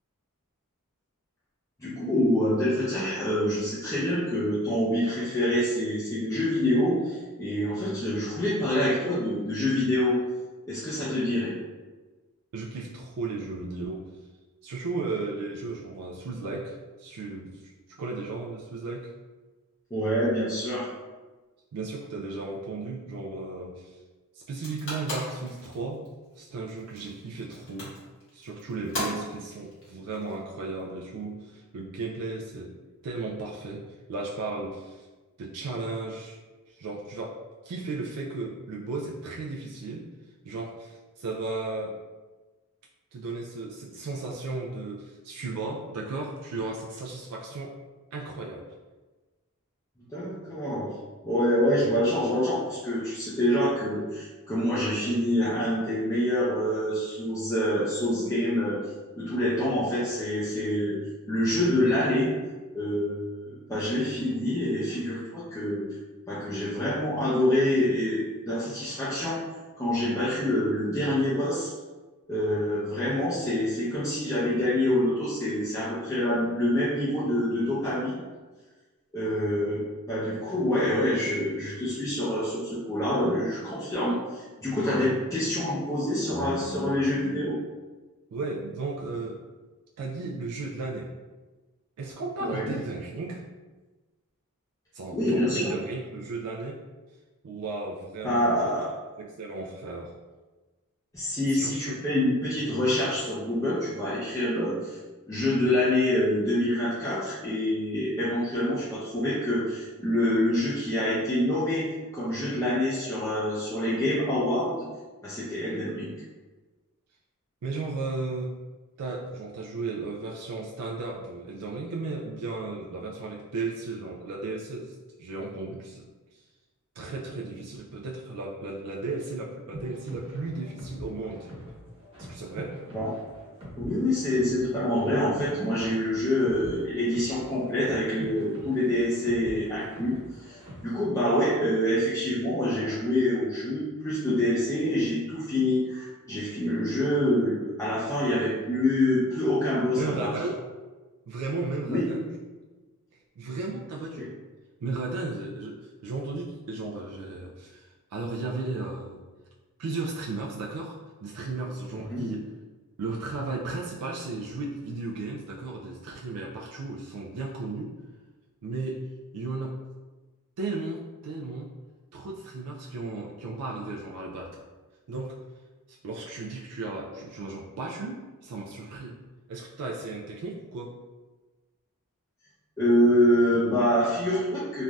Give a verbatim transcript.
Du coup, Abdel Fattah, euh, je sais très bien que ton hobby préféré, c'est, c'est les jeux vidéo. Et en fait, euh, je voulais parler avec toi de, de jeux vidéo. Est-ce que ça te dirait? Je kiffe trop les jeux vidéo. Surtout euh, les jeux genre euh, Souls-like. Tu, tu connais déjà le Souls-like? Ouais, bien sûr. Bien sûr que tu as déjà entendu. Genre, euh, spécifiquement Dark Souls trois, c'est un jeu que j'ai kiffé trop. Surtout les boss qui sont vraiment incroyables et tout. Le gameplay, c'est tellement parfait. Là, je parle des challenges. Genre, tu vas kiffer le fait que le boss est très difficile. Genre, ça va te donner ce- cette sensation de si tu vas, d'accord, tu auras cette satisfaction incroyable. D'accord. Ouais, ouais, je vois le genre, je vois le genre, puisque tu sais déjà que, que moi, j'ai fini un des meilleurs euh, Souls, euh, Souls games euh, de tous les temps. En fait, c'est, c'est le jeu de l'année. Euh, bah, je l'ai fini et figure-toi que, bah, que j'ai vraiment adoré et la satisfaction quand j'ai battu le, le dernier boss. Euh, vraiment, c'est, c'est comme si j'avais gagné au loto. C'est, c'est à peu près la- le même niveau de, de dopamine. Euh, bah, du coup, ouais, ouais, je, je te suis sur, sur ce coup-là, euh, je confirme. Du coup, tu as des questions à me poser sur, euh, sur les jeux vidéo? Ouais, donc, euh, t'as dit le jeu de l'année. Est-ce qu'on parle Ouais. d'Elden Ring? Ça, Oui, bien genre sûr. Elden Ring, le jeu de l'année? Là, vraiment, je le trouve Bah, excellent, frère. si, si tu Surtout, fais une petite recherche sur Google, tu vas écrire euh, jeu de l'année euh, deux mille vingt-quatre et éventuellement, tu vas trouver que le, le jeu qui a été nommé comme jeu de l'année sur, euh, sur les Game Awards, bah, c'était Elden Ring. mais genre, euh, t'as, genre, t'as joué la version standard de Elden Ring, mais, ou bien la version avec D L C, genre, la D L C, j'ai entendu que c'est très très difficile. Peut-être la, la, la D L C la plus, la D L C la plus difficile au monde. Est-ce que c'est vrai? Bon, oui, oui, c'est, c'est totalement vrai. En fait, moi, j'ai eu le jeu, euh, l'édition complète avec le- tous les D L C inclus. Du coup, bah ouais, euh, effectivement, moi, j'ai joué au jeu, plus le D L C, j'ai tout fini. J'ai fini le jeu. euh, À la fin, il n'y avait plus, plus aucun boss Même à Radin? battre. Vraiment, même Oui, Radin? Vraiment, t'as battu? Mais Radin, j'ai j'ai- j'ai entendu, que- genre, j'ai- alors il y avait euh, plusieurs streamers, d'accord? Des streamers, genre, mhm, qui, leur travail principal, c'est jouer de video games, d'accord? Des streamers partout, ils sont bien connus, mais il y en a tellement, tellement, trop de streamers qui ont, qui ont pas arrivé, genre, à le battre. Donc, lorsque tu dis que tu as, tu, tu l'as, genre, battu, ça m'a surpris. Est-ce que tu as essayé une technique ou quoi? euh, bah, figure-toi que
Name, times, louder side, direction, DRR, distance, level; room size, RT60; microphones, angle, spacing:
voice 1, 1.8-10.2 10.7-11.5 19.9-20.9 50.1-50.9 51.2-58.8 59.2-61.0 61.3-62.3 62.7-65.8 66.3-69.4 69.8-71.7 72.3-78.2 79.1-79.8 80.1-87.6 92.4-92.7 95.1-95.7 98.2-98.9 101.1-105.0 105.3-111.9 112.1-114.8 115.2-116.1 132.9-133.1 133.8-140.2 140.4-150.3 151.9-152.0 154.2-154.3 162.1-162.2 182.8-184.8, left 1 dB, 15° left, -10 dB, 0.5 m, -26 dB
voice 2, 12.5-14.1 14.6-17.7 18.0-19.1 21.7-24.0 24.3-26.0 26.4-28.0 28.3-32.7 33.0-35.1 35.4-36.4 36.7-40.1 40.4-42.0 43.1-47.8 48.1-48.7 88.3-89.4 90.0-91.1 92.0-93.4 94.9-96.8 97.4-98.6 99.2-100.1 101.5-101.9 117.6-118.5 119.0-126.4 127.0-131.5 132.2-132.8 149.9-150.6 151.3-152.3 153.4-154.3 154.8-159.2 159.8-162.5 163.0-167.9 168.6-169.0 169.3-169.8 170.6-171.7 172.1-174.6 175.1-175.4 175.9-179.2 179.5-181.0, right 3 dB, 85° right, -2 dB, 0.4 m, -35 dB
sound 1, 24.4-30.8, left 1 dB, 55° left, 1.4 m, -38 dB
sound 2, 129.7-141.0, right 1 dB, 25° right, 0.9 m, -44 dB
3.2 x 2.6 x 2.3 m, 1.2 s
head